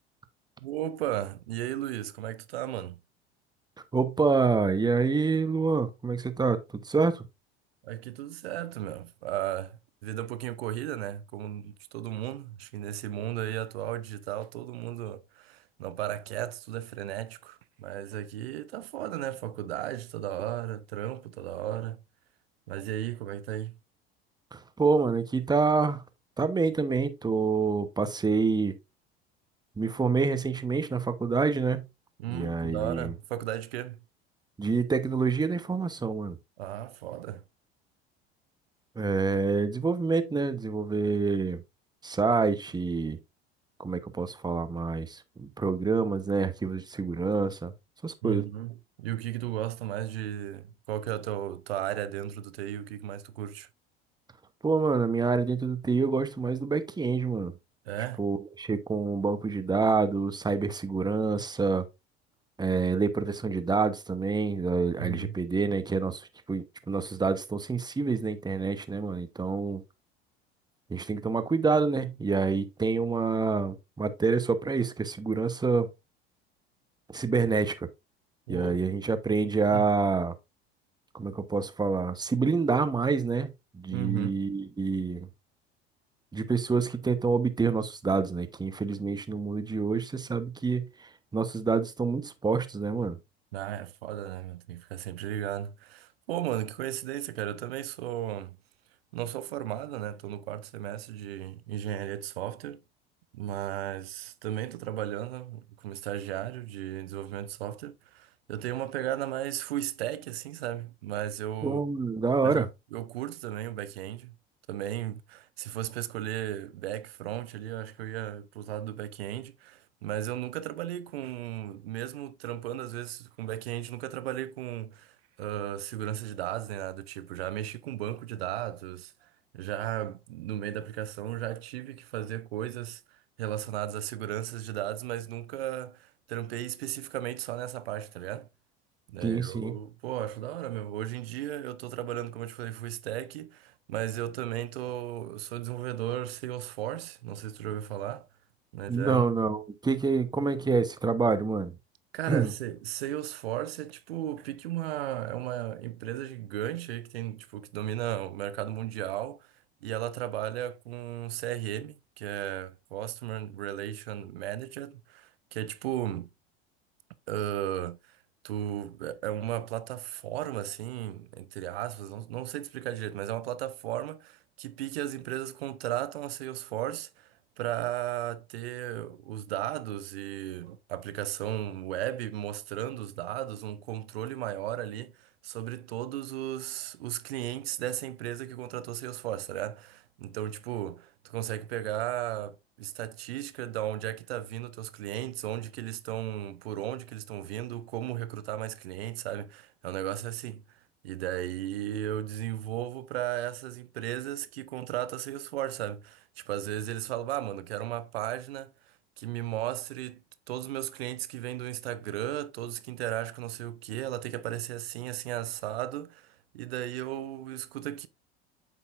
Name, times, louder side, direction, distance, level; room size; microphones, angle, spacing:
voice 1, 0.6-3.0 7.8-22.0 22.7-23.8 32.2-34.0 36.6-37.4 48.2-53.7 57.9-58.2 65.0-65.4 78.5-78.8 79.7-79.9 83.9-84.4 93.5-98.6 99.1-102.8 103.3-111.8 112.4-112.7 112.9-114.4 114.7-129.3 129.5-138.5 139.1-148.3 148.7-149.3 152.1-159.5 159.8-166.3 167.3-168.2 168.4-200.6 201.0-218.1, right 13 dB, 70° right, 0.7 m, -35 dB
voice 2, 3.9-7.3 24.5-26.0 26.4-28.8 29.8-31.9 32.3-33.1 34.6-36.4 39.0-41.6 42.0-43.2 43.8-47.7 48.0-48.5 54.6-57.5 58.2-61.9 62.6-69.8 70.9-75.9 77.1-77.9 78.5-80.4 81.1-85.3 86.3-93.2 111.6-112.7 139.2-139.7 148.9-151.7 152.3-152.5, right 4 dB, 15° right, 1.0 m, -27 dB
8.0 x 5.6 x 2.5 m
figure-of-eight pair, 75°, 32 cm